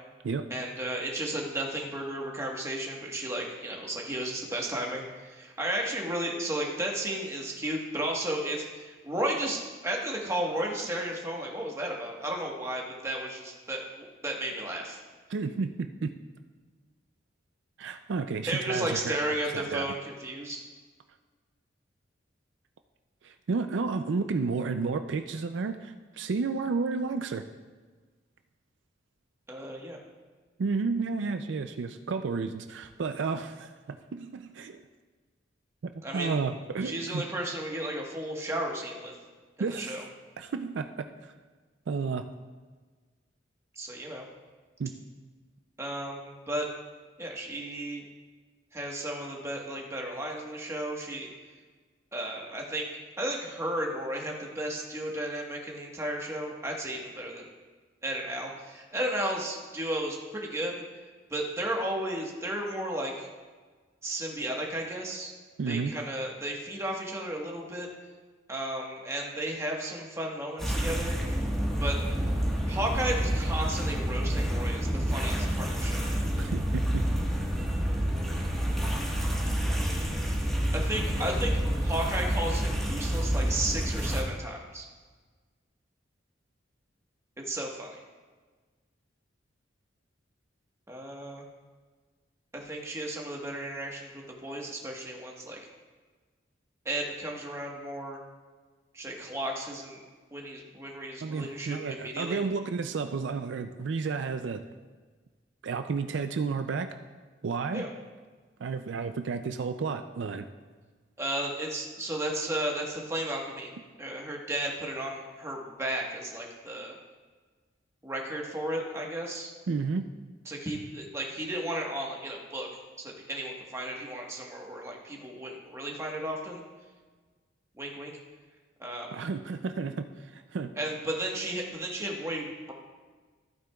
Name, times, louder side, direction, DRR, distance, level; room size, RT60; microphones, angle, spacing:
voice 1, 0.5-15.0 18.4-20.6 29.5-30.0 36.0-36.4 36.8-39.1 39.6-40.0 43.7-44.2 45.8-46.7 47.2-48.0 48.7-51.3 52.1-52.9 53.2-57.5 58.0-60.8 61.3-63.3 64.0-65.3 65.7-67.9 68.5-71.2 71.8-72.4 72.7-76.1 80.7-81.5 81.8-84.9 87.4-88.0 90.9-91.4 92.5-95.6 96.8-98.2 98.9-100.0 100.3-102.4 107.7-107.9 111.2-113.7 114.0-116.9 118.0-119.5 120.5-122.7 123.0-126.6 127.8-128.1 128.8-129.2 130.8-132.7, right 1 dB, 15° right, -1 dB, 1.3 m, -34 dB
voice 2, 15.3-16.1 17.8-19.2 19.5-19.8 23.2-27.4 30.6-34.8 35.8-37.2 39.6-40.0 40.4-41.3 41.9-42.3 44.8-44.9 65.6-65.9 76.4-77.1 101.2-104.6 105.6-106.9 107.4-107.9 108.6-110.5 119.7-120.1 129.1-130.7, right 4 dB, 70° right, 8 dB, 0.4 m, -32 dB
sound 1, 70.6-84.2, equal, ahead, 1.4 m, -28 dB
14.5 x 8.8 x 2.3 m, 1.4 s
head